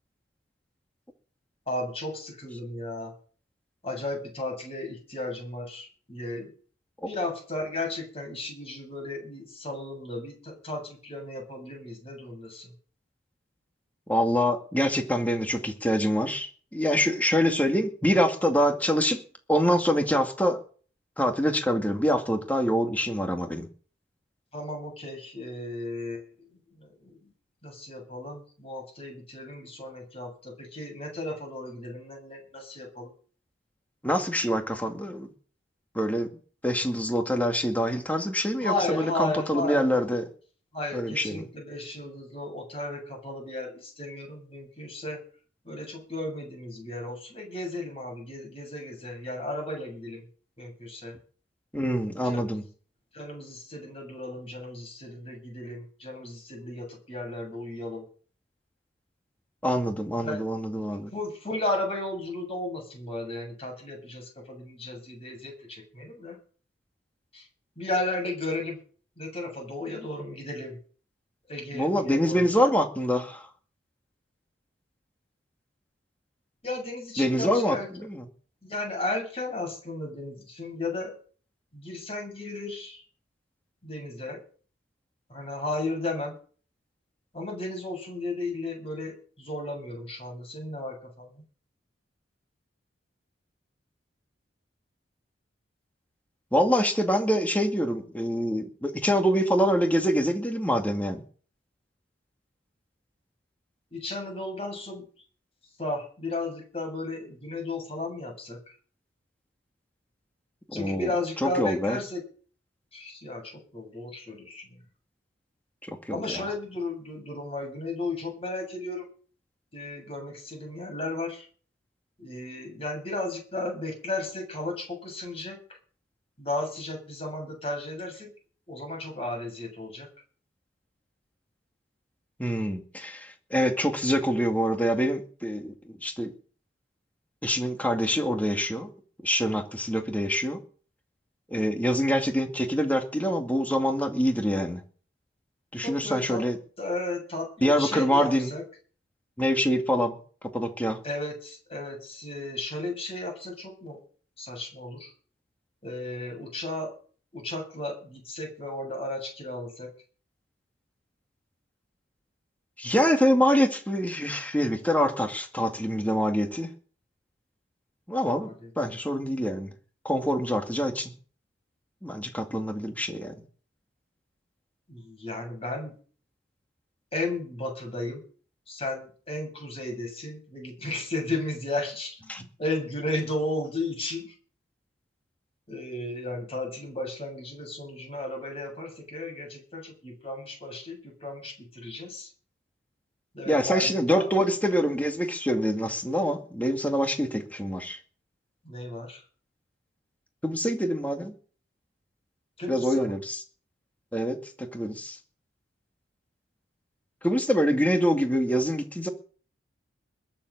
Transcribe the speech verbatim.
Abi çok sıkıldım ya. Acayip bir tatile ihtiyacım var. Ye- Bir hafta gerçekten işi gücü böyle bir salalım da bir ta- tatil planı yapabilir miyiz? Ne durumdasın? Valla gerçekten benim de çok ihtiyacım var. Ya şu, şöyle söyleyeyim. Bir hafta daha çalışıp ondan sonraki hafta tatile çıkabilirim. Bir haftalık daha yoğun işim var ama benim. Tamam, okey. Ee, nasıl yapalım? Bu haftayı bitirelim, bir sonraki hafta. Peki ne tarafa doğru gidelim? Ne, ne- nasıl yapalım? Nasıl bir şey var kafanda? Böyle beş yıldızlı otel her şey dahil tarzı bir şey mi? Yoksa Hayır, böyle kamp hayır, atalım bir hayır. yerlerde Hayır, öyle bir şey mi? kesinlikle beş yıldızlı otel ve kapalı bir yer istemiyorum. Mümkünse böyle çok görmediğimiz bir yer olsun ve gezelim abi. Ge- geze geze. Yani arabayla gidelim mümkünse. Hmm, Canımız, anladım. canımız istediğinde duralım, canımız istediğinde gidelim, canımız istediğinde yatıp bir yerlerde uyuyalım. Anladım, anladım, Ben anladım abi. full, full araba yolculuğu da olmasın bu arada. Yani tatil yapacağız, kafa dinleyeceğiz diye de eziyet de çekmeyelim de. Bir yerlerde görelim. Ne tarafa? Doğuya doğru mu gidelim? Ege'ye Valla Ege'ye deniz doğru meniz mu? var mı aklında? Ya deniz için Deniz var birazcık mı aklında, erken. değil mi? Yani erken aslında deniz için. Ya da girsen girilir denize. Hani hayır demem. Ama deniz olsun diye de ille böyle zorlamıyorum şu anda. Senin ne var kafanda? Valla işte ben de şey diyorum. E, İç Anadolu'yu falan öyle geze geze gidelim madem yani. İç Anadolu'dan sonra birazcık daha böyle Güneydoğu falan mı yapsak? Çünkü Oo, birazcık çok daha yol be. beklersek ya çok doğru, doğru söylüyorsun ya. Çok Ama yol şöyle ya. bir durum, du- durum var. Güneydoğu'yu çok merak ediyorum. Ee, görmek istediğim yerler var. Ee, yani birazcık daha beklersek hava çok ısınacak. Daha sıcak bir zamanda tercih edersek o zaman çok ağır eziyet olacak. Hmm. Evet, çok sıcak oluyor bu arada ya. Benim e, işte eşimin kardeşi orada yaşıyor. Şırnak'ta Silopi'de yaşıyor. E, yazın gerçekten çekilir dert değil ama bu zamanlar iyidir yani. Çok Düşünürsen böyle tat, şöyle e, tatlı Diyarbakır, şey mi Mardin, yapsak? Nevşehir falan, Kapadokya. Evet, evet. Ee, şöyle bir şey yapsak çok mu saçma olur? Ee, uçağa, uçakla gitsek ve orada araç kiralasak. Yani tabii maliyet bir miktar artar tatilimizde maliyeti. Ama bence Maliyeti. sorun değil yani. Konforumuz artacağı için bence katlanılabilir bir şey yani. Yani ben en batıdayım. Sen en kuzeydesin ve gitmek istediğimiz yer en güneydoğu olduğu için e, yani tatilin başlangıcı ve sonucunu arabayla yaparsak eğer gerçekten çok yıpranmış başlayıp yıpranmış bitireceğiz. Ve Ya sen şimdi dört duvar maliyetler istemiyorum, gezmek istiyorum dedin aslında ama benim sana başka bir teklifim var. ne var? Kıbrıs'a gidelim madem. Biraz oyun Kıbrıs'a mı? oynarız. Evet, takılırız. Kıbrıs da böyle Güneydoğu gibi yazın gittiğin zaman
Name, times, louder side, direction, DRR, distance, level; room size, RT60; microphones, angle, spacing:
voice 1, 1.7-3.1 3.8-6.5 7.1-12.7 24.5-26.5 26.7-27.3 27.6-33.1 38.6-39.8 40.7-45.2 45.6-50.2 50.6-51.2 52.2-52.4 53.1-58.0 60.2-60.4 61.1-66.4 67.3-67.5 67.8-68.8 69.2-70.8 71.5-72.5 76.6-77.9 78.6-81.1 81.7-83.0 83.8-84.4 85.3-86.3 87.3-91.3 103.9-105.0 105.8-108.7 110.7-112.2 112.9-114.8 116.1-119.1 119.7-121.5 122.2-125.8 126.4-128.3 128.7-130.1 145.8-146.4 146.8-148.6 151.0-154.0 154.4-155.1 155.8-156.9 157.3-159.9 168.4-168.7 174.9-175.9 177.1-178.2 178.7-184.3 185.7-192.3 193.3-194.3 198.6-199.2 202.6-203.1, left 2 dB, 30° left, 2 dB, 7.9 m, -34 dB
voice 2, 14.1-19.2 19.5-20.6 21.2-23.7 34.0-35.3 35.9-36.3 36.6-40.3 40.9-41.5 51.7-52.6 59.6-61.1 71.7-73.5 77.2-77.8 78.1-78.2 96.5-101.2 110.7-111.1 111.4-112.0 115.9-116.4 132.4-136.3 137.4-138.9 139.2-140.6 141.5-144.8 145.7-146.6 147.6-148.5 149.4-150.2 150.5-151.0 162.8-166.7 168.1-168.5 168.8-169.7 170.0-171.1 172.0-173.3 182.3-182.4 193.5-198.0 200.4-201.3 202.7-203.4 204.1-205.2 207.2-209.1, equal, 10° left, 4 dB, 2.2 m, -25 dB
21.5 x 7.4 x 6.5 m, 0.41 s
head